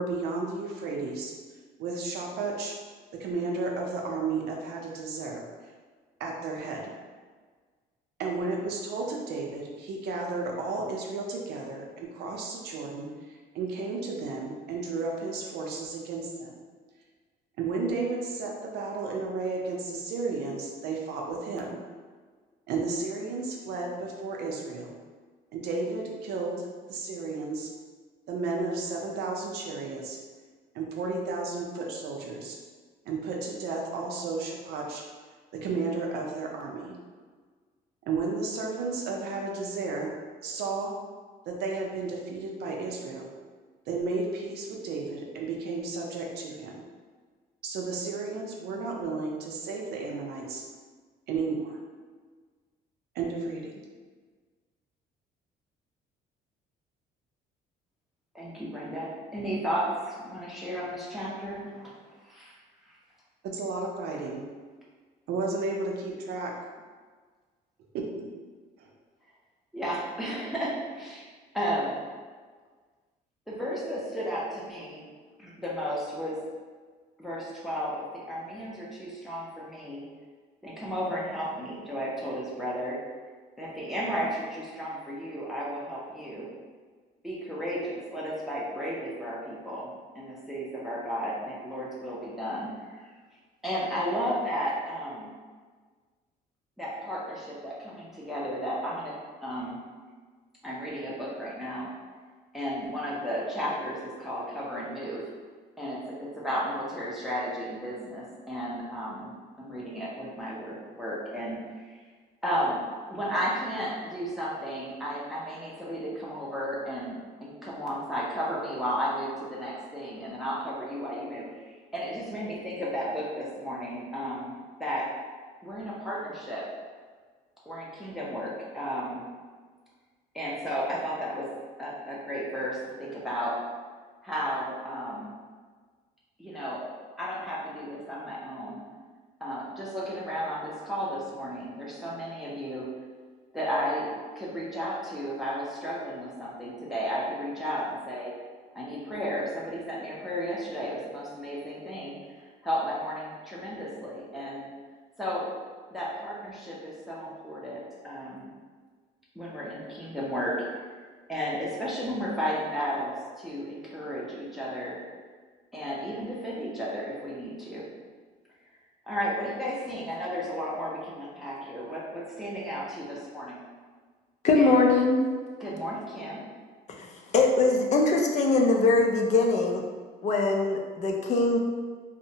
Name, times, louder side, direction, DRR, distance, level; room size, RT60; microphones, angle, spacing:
voice 1, 0.0-1.3 1.8-2.7 3.1-5.4 6.2-6.9 8.2-16.5 17.6-21.8 22.7-24.9 25.5-26.6 26.9-27.7 28.3-30.2 30.7-32.6 33.1-35.0 35.5-37.0 38.1-40.1 40.4-40.9 41.5-43.3 43.9-46.8 47.6-50.6 51.3-51.8 53.1-53.7 63.4-64.4 65.3-66.5 67.9-68.2 68.8-68.9, right 3 dB, 70° right, 0 dB, 0.5 m, -33 dB
voice 2, 58.3-62.0 62.3-62.5 62.9-63.0 69.7-71.3 71.5-72.0 73.5-75.0 75.4-76.4 77.2-80.1 80.6-83.0 83.6-86.5 87.2-93.1 93.6-95.3 96.8-99.2 99.4-99.8 100.6-101.9 102.5-105.3 105.8-109.3 109.6-112.0 112.4-112.8 113.1-124.5 124.8-125.1 125.6-126.7 127.7-129.2 130.3-131.5 131.8-133.6 134.2-135.3 136.4-136.9 137.2-138.8 139.4-142.9 143.5-144.1 144.4-148.3 148.8-152.2 152.6-154.7 155.2-155.5 155.9-158.5 159.3-160.8 161.3-165.0 165.7-167.9 169.1-173.6 174.6-174.8 175.6-176.4, equal, ahead, -6 dB, 0.6 m, -33 dB
voice 3, 174.4-175.2 177.0-179.8 180.2-181.6, left 3 dB, 45° left, 2 dB, 0.4 m, -22 dB
2.7 x 2.1 x 2.7 m, 1.5 s
cardioid pair, 110°, 17 cm